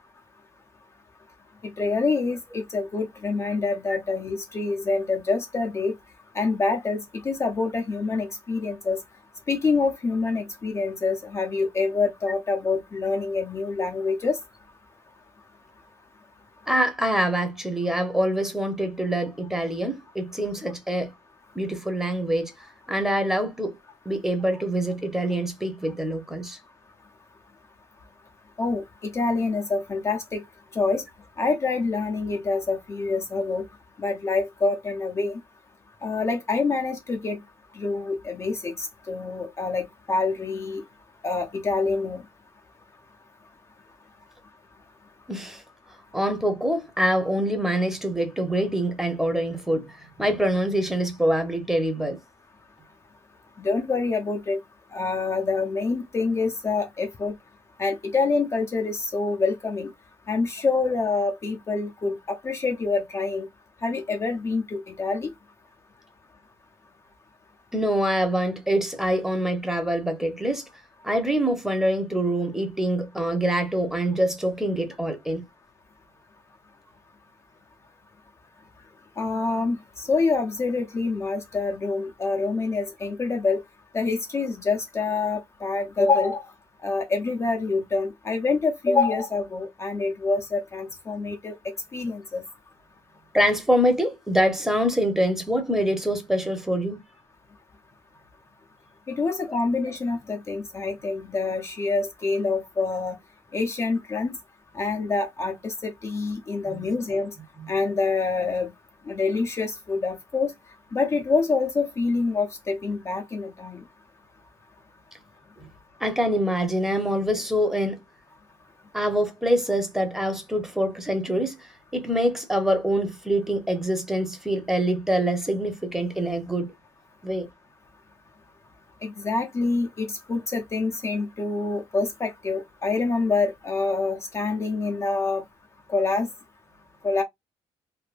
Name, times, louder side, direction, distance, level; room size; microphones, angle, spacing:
voice 1, 1.8-5.9 6.3-7.0 7.2-9.0 9.5-14.4 28.6-28.8 29.1-30.4 30.7-31.0 31.4-33.6 34.0-35.4 36.0-37.4 37.8-40.8 41.2-42.2 53.6-54.6 54.9-57.3 57.8-59.9 60.3-63.5 63.8-65.3 79.2-83.6 83.9-86.5 86.8-92.4 99.1-103.2 103.5-104.4 104.7-107.3 107.7-108.7 109.1-110.5 110.9-113.8 129.0-135.4 135.9-136.3 137.0-137.2, left 3 dB, 30° left, 0.5 m, -26 dB
voice 2, 16.7-21.1 21.5-22.5 22.9-23.7 24.0-26.6 45.3-45.6 46.1-49.9 50.2-52.2 67.7-70.7 71.0-75.4 93.3-97.0 99.5-99.6 106.7-106.9 107.6-107.7 115.6-115.7 116.0-118.0 118.9-121.6 121.9-126.7 127.2-127.5, equal, 5° right, 0.9 m, -25 dB
3.3 x 2.0 x 2.5 m
cardioid pair, 100°, 10 cm